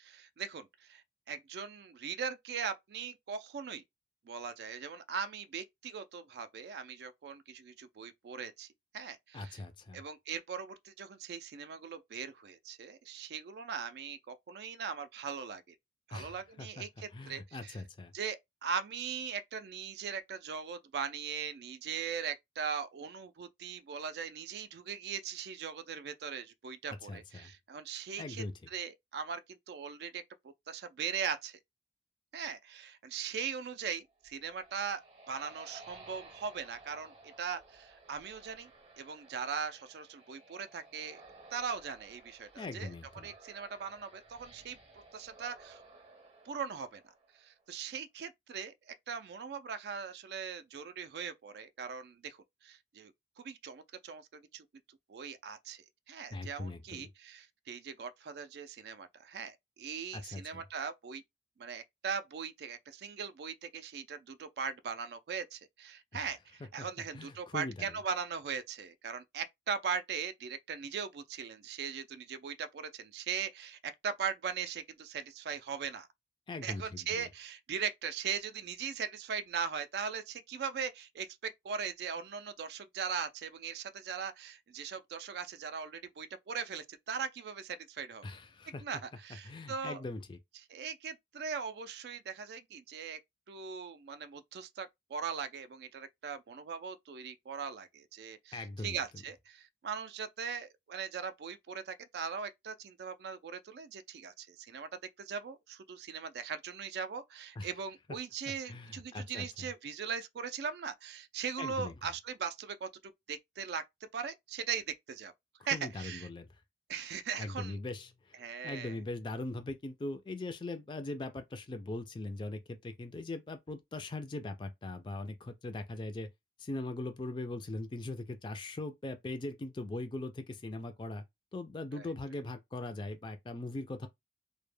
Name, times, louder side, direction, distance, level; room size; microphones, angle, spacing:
voice 1, 0.0-3.8 4.3-8.7 8.9-9.6 9.9-15.7 16.1-17.8 18.1-28.4 28.7-30.2 30.7-31.6 32.3-35.0 35.3-38.7 39.0-41.2 41.5-42.9 43.2-45.8 46.5-47.0 47.4-48.7 49.1-52.4 52.6-54.6 55.1-61.2 61.6-76.1 76.6-88.3 88.8-90.0 90.7-93.2 93.5-104.9 105.2-113.8 114.1-115.3 115.7-116.3 116.9-117.8 118.4-119.0 131.9-132.1, right 6 dB, 65° right, 0.3 m, -40 dB
voice 2, 9.3-10.0 16.1-16.8 17.1-18.1 27.1-27.5 28.2-28.5 42.6-43.3 56.3-57.1 60.1-60.6 66.1-66.3 66.8-66.9 67.1-67.9 76.5-76.8 77.1-77.2 88.2-89.0 89.5-90.4 98.5-99.0 107.6-107.7 108.7-109.7 111.6-111.9 115.7-116.5 117.4-126.3 126.6-131.2 131.5-134.1, left 2 dB, 25° left, 0.3 m, -41 dB
sound 1, 34.1-47.6, right 3 dB, 35° right, 0.7 m, -56 dB
2.1 x 2.1 x 3.1 m
head